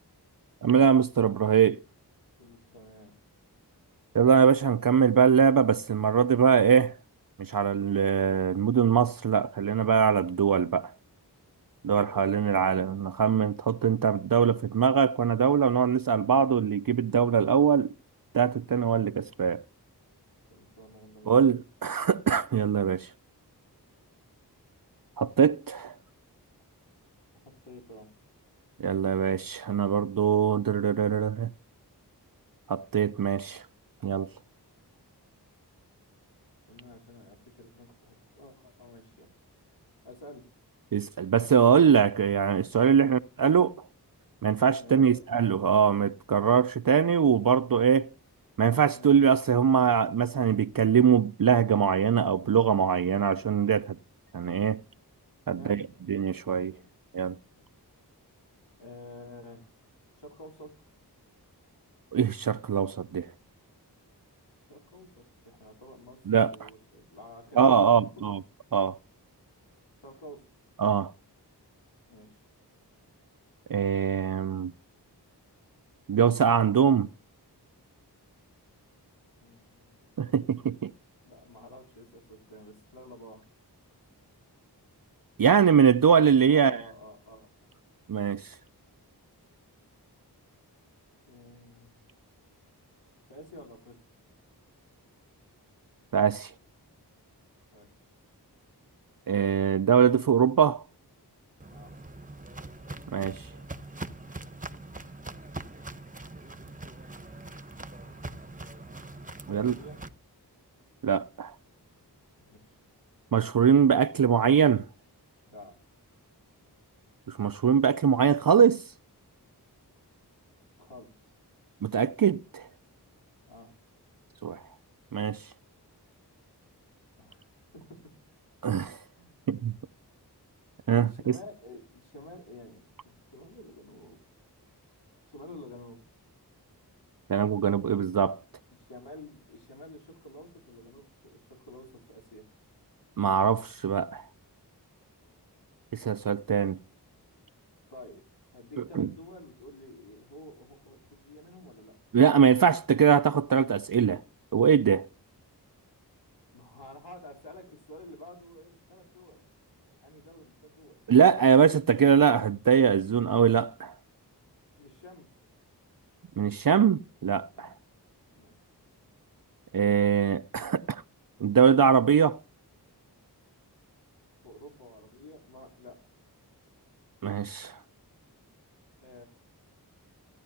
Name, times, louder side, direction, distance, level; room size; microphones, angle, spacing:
voice 1, 0.6-1.8 4.1-7.0 7.4-10.9 11.8-17.9 18.3-19.6 21.3-23.1 25.2-25.9 28.8-31.5 32.7-33.6 34.0-34.3 40.9-43.7 44.4-48.1 48.6-54.0 54.3-54.8 55.5-55.8 56.1-56.7 57.1-57.4 62.1-63.3 66.3-66.7 67.6-68.4 68.7-69.0 70.8-71.1 73.7-74.7 76.1-77.1 80.2-80.9 85.4-86.8 88.1-88.5 96.1-96.5 99.3-100.8 103.1-103.5 109.5-109.7 111.0-111.5 113.3-114.8 117.3-118.8 121.8-122.7 124.4-124.6 125.1-125.4 128.6-129.0 129.5-129.7 130.9-131.4 137.3-138.4 143.2-144.2 145.9-146.8 149.0-149.1 152.1-154.2 154.5-155.1 161.1-163.9 166.4-167.7 169.7-171.0 171.4-172.4 177.2-177.8, right 7 dB, 60° right, 0.5 m, -22 dB
voice 2, 2.4-3.1 12.1-12.8 20.5-21.4 27.4-28.1 36.7-39.3 40.0-40.5 42.9-43.1 44.8-45.3 48.9-49.2 55.5-56.4 56.7-57.7 58.8-59.7 60.2-60.9 64.6-68.4 70.0-70.4 72.1-72.3 79.4-80.0 81.2-83.4 86.5-87.5 91.3-92.0 93.3-94.0 97.7-97.9 101.7-101.9 109.5-110.0 112.4-112.6 115.5-115.8 120.8-121.1 123.5-123.7 127.2-128.0 129.1-129.3 131.1-134.2 135.3-136.0 138.8-142.4 147.9-148.2 148.5-152.0 156.5-159.5 159.8-161.0 164.8-165.3 167.5-167.7 168.3-168.6 174.4-176.0 179.0-179.2, left 1 dB, 85° left, 3.3 m, -49 dB
Walk footsteps, 101.6-110.1, right 2 dB, 20° right, 0.9 m, -42 dB
16.5 x 10.0 x 2.8 m
wide cardioid pair, 50°, 41 cm